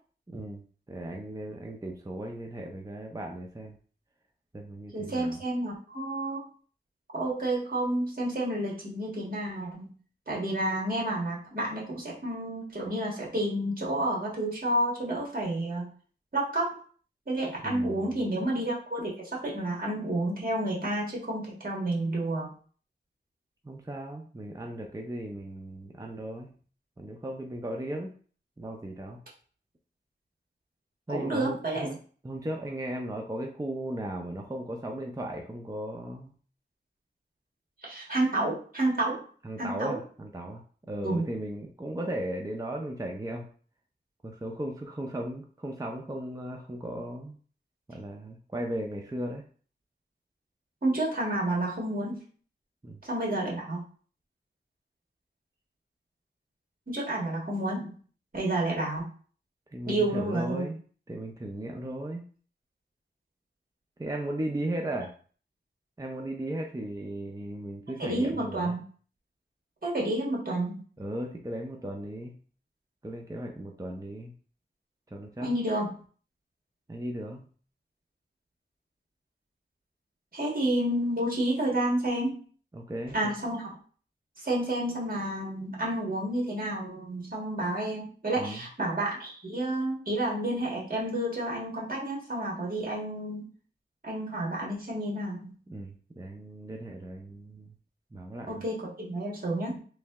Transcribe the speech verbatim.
Ừ. Để anh lên anh tìm số, anh liên hệ với cái bạn này xem xem nó như Thì thế xem nào. xem nó có có ok không, xem xem là lịch trình như thế nào. Tại vì là nghe bảo là các bạn ấy cũng sẽ ừm, kiểu như là sẽ tìm chỗ ở các thứ cho cho đỡ phải ờ, lóc cóc. Với lại Ừ. ăn uống thì nếu mà đi ra cua thì phải xác định là ăn uống theo người ta chứ không thể theo mình được. Không sao, mình ăn được cái gì mình ăn thôi, còn nếu không thì mình gọi riêng, lo gì đâu. Thế nhưng Cũng mà được. hôm Với lại hôm hôm trước anh nghe em nói có cái khu nào mà nó không có sóng điện thoại, không có. hang tấu, hang tấu, Hàng hang táo à? tấu. Hàng táo à? Ừ. Ừ thì mình cũng có thể đến đó mình trải nghiệm cuộc sống không không sống không sóng không ờ, không có, gọi là quay về ngày xưa đấy. Hôm trước thằng nào bảo là không muốn, Ừ. xong bây giờ lại bảo. Hôm trước ai bảo là không muốn, bây giờ lại bảo. Thì mình Điêu thử luôn. thôi, thì mình thử nghiệm thôi. Thì em muốn đi đi hết à? Em muốn đi đi hết thì mình cứ Thế phải trải đi hết nghiệm một bên đấy. tuần. Thế phải đi hết một tuần. Ừ thì cứ lấy một tuần đi, cứ lên kế hoạch một tuần đi cho nó chắc. Anh đi được. Anh đi được. Thế thì bố trí thời gian xem. Ok thế. À xong là xem xem xong là ăn uống như thế nào xong báo em. Với lại Ừ. bảo bạn ý ờ, ý là liên hệ em đưa cho anh contact nhé, xong là có gì anh anh hỏi bạn ấy xem như thế nào. Ừ để anh liên hệ rồi anh báo lại Ok, cho. có gì nói em sớm nhé.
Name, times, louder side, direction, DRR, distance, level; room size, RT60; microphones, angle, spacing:
voice 1, 0.3-0.6 0.9-3.8 4.5-5.4 17.6-18.2 23.6-26.6 27.0-28.1 28.6-29.2 31.1-32.0 32.2-36.4 39.4-43.5 44.2-47.3 47.9-49.4 52.8-53.0 59.7-60.8 61.1-62.2 64.0-65.1 66.0-68.8 71.0-72.4 73.0-74.3 75.1-75.5 76.9-77.5 82.7-83.2 88.4-88.6 95.7-97.7 98.1-98.6, right 1 dB, 20° right, 1 dB, 0.5 m, -36 dB
voice 2, 4.9-6.4 7.1-9.9 10.3-15.9 16.3-16.8 17.3-22.5 31.1-31.9 37.8-39.2 39.6-40.0 41.0-41.2 50.8-52.2 53.0-53.9 56.9-57.9 58.3-59.1 59.8-60.7 68.0-68.8 69.8-70.8 75.4-75.9 80.3-82.4 83.1-83.7 84.4-93.5 94.0-95.6 98.5-99.8, right 1 dB, 50° right, -4 dB, 1.5 m, -30 dB
3.2 x 2.8 x 3.4 m, 0.43 s
wide cardioid pair, 65°, 19 cm